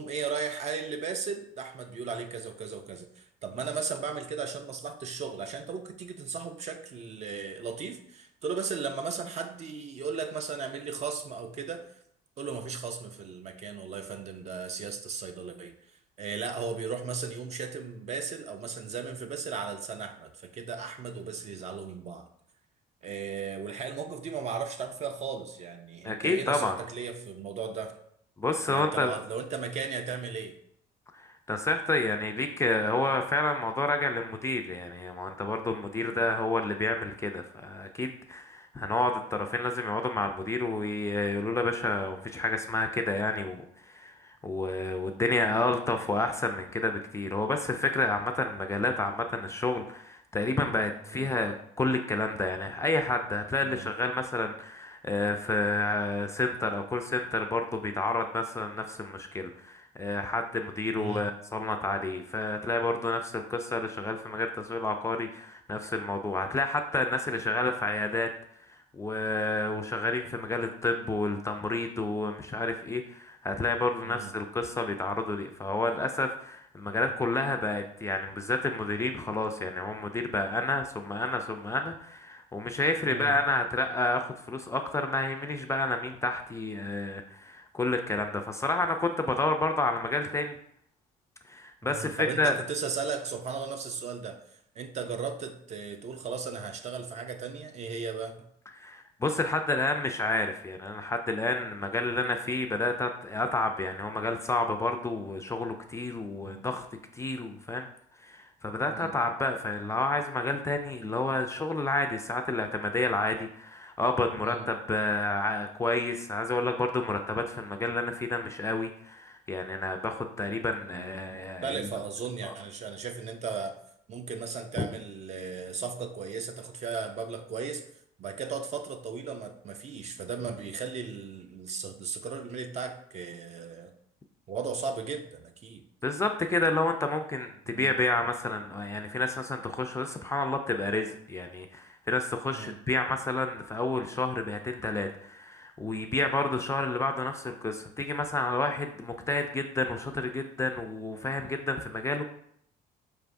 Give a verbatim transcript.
ايه رايح قايل لباسل ده احمد بيقول عليه كذا وكذا وكذا. طب ما انا مثلا بعمل كده عشان مصلحه الشغل، عشان انت ممكن تيجي تنصحه بشكل آه، لطيف. تقول له باسل لما مثلا حد يقول لك مثلا اعمل لي خصم او كده، قول له مفيش خصم في المكان والله يا فندم، ده سياسه الصيدليه. آه لا، هو بيروح مثلا يقوم شاتم باسل او مثلا زامن في باسل على لسان احمد، فكده احمد وباسل يزعلوا من بعض. آه والحقيقه الموقف دي ما بعرفش اتعامل فيها خالص. يعني انت اكيد ايه طبعا. نصيحتك ليا في الموضوع ده؟ بص هو يعني انت انت لو لو انت مكاني هتعمل ايه؟ نصيحتي يعني ليك، هو فعلا الموضوع راجع للمدير، يعني ما هو انت برضو المدير ده هو اللي بيعمل كده، فاكيد هنقعد الطرفين لازم يقعدوا مع المدير ويقولوا له يا باشا مفيش حاجة اسمها كده يعني و... و... والدنيا ألطف وأحسن من كده بكتير. هو بس الفكرة عامة مجالات عامة الشغل تقريبا بقت فيها كل الكلام ده، يعني أي حد هتلاقي اللي مم. شغال مثلا آه، في سنتر أو كول سنتر برضه بيتعرض مثلا نفس المشكلة، آه، حد مديره مم. صنط عليه، فتلاقي برضه نفس القصة. اللي شغال في مجال التسويق العقاري نفس الموضوع، هتلاقي حتى الناس اللي شغالة في عيادات و- وشغالين في مجال الطب والتمريض ومش عارف ايه، هتلاقي برضو نفس مم. القصة بيتعرضوا ليه. فهو للأسف المجالات كلها بقت يعني بالذات المديرين خلاص، يعني هو المدير بقى أنا ثم أنا ثم أنا، ومش هيفرق بقى مم. أنا هترقى أخد فلوس أكتر، ما يهمنيش بقى أنا مين تحتي، آه، كل الكلام ده. فالصراحة أنا كنت بدور برضه على مجال تاني، بس مم. طب انت كنت الفكرة. لسه اسالك سبحان الله نفس السؤال ده. انت جربت ت- تقول خلاص انا هشتغل في حاجه تانية، ايه هي بقى؟ بص لحد الآن مش عارف، يعني أنا لحد الآن المجال اللي أنا فيه بدأت أت- أتعب، يعني هو مجال صعب برضه وشغله كتير وضغط كتير وفاهم، فبدأت مم. أتعب بقى. فاللي هو عايز مجال تاني اللي هو الشغل العادي، الساعات الاعتمادية العادي، أقبض مرتب مم. آه، ع- كويس. عايز أقول لك برضه المرتبات في المجال اللي أنا فيه ده مش قوي، يعني أنا باخد تقريبا آه، مختلفه ال- اظن. يعني انا ش- أنا شايف ان انت ممكن مثلا تعمل آه، صفقه كويسه تاخد فيها مبلغ كويس، وبعد كده تقعد فتره طويله ما ما فيش، فده ما بيخلي ال- الاست- الاستقرار المالي بتاعك آه، وضعه صعب جدا اكيد. بالظبط كده. لو انت ممكن تبيع مم. بيعة مثلا، يعني في ناس مثلا تخش بس سبحان الله بتبقى رزق، يعني في ناس تخش مم. تبيع مثلا في اول شهر بيعتين تلاتة، ويبيع برضه الشهر اللي بعده نفس القصة. تيجي مثلا على واحد مجتهد جدا وشاطر جدا وفاهم جدا في مجاله،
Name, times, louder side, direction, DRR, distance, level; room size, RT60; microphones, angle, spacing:
voice 1, 0.0-11.9 12.4-15.7 16.2-22.3 23.0-27.9 28.7-30.5 36.1-36.2 45.2-45.5 51.0-51.3 53.6-53.9 60.9-61.3 74.0-74.3 83.1-83.4 91.8-98.3 106.4-106.7 108.8-109.1 114.4-114.7 120.9-123.8 124.1-127.8 128.2-133.9 134.5-135.8 137.7-137.9 142.5-142.8, right 6 dB, 40° right, 7 dB, 0.5 m, -36 dB
voice 2, 26.0-26.8 28.4-29.1 31.1-68.3 68.7-90.6 91.5-92.6 98.8-106.9 107.1-107.9 108.2-121.8 122.4-122.5 124.8-124.9 136.0-152.2, left 2 dB, 15° left, 5 dB, 0.3 m, -30 dB
4.5 x 3.4 x 2.5 m, 0.69 s
cardioid pair, 110°, 17 cm